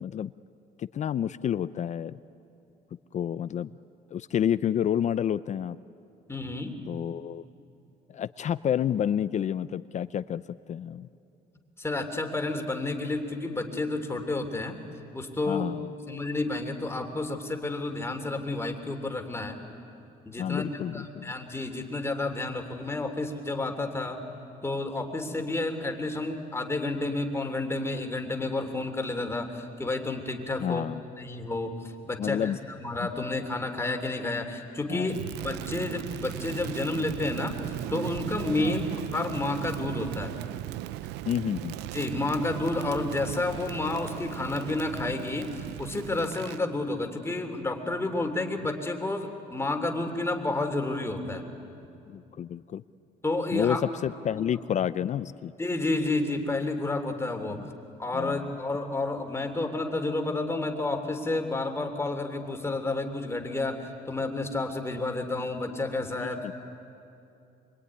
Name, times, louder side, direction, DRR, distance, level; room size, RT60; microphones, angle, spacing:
voice 1, 0.8-2.2 3.1-3.7 4.1-5.8 6.9-7.4 8.1-10.4 10.7-11.1 15.5-15.9 20.4-21.3 30.6-31.0 32.2-32.6 33.0-33.1 34.9-35.2 38.6-38.8 41.2-41.7 52.1-52.8 53.5-53.8 54.0-55.5 57.6-57.7 58.1-58.5 66.2-66.5, left 9 dB, 45° left, 14 dB, 0.5 m, -29 dB
voice 2, 6.3-6.8 11.8-14.7 15.1-15.7 16.1-19.6 20.2-20.6 20.9-24.2 24.6-30.8 31.2-31.8 32.0-32.5 32.8-35.1 35.4-37.6 37.9-38.8 39.1-40.3 41.9-51.4 53.2-53.8 54.3-54.4 55.6-57.6 58.0-66.5, left 2 dB, 15° left, 4 dB, 3.0 m, -30 dB
Crackle, 35.1-46.6, right 15 dB, 90° right, 0.6 m, -37 dB
25.0 x 23.5 x 9.8 m, 2.7 s
cardioid pair, 110°, 17 cm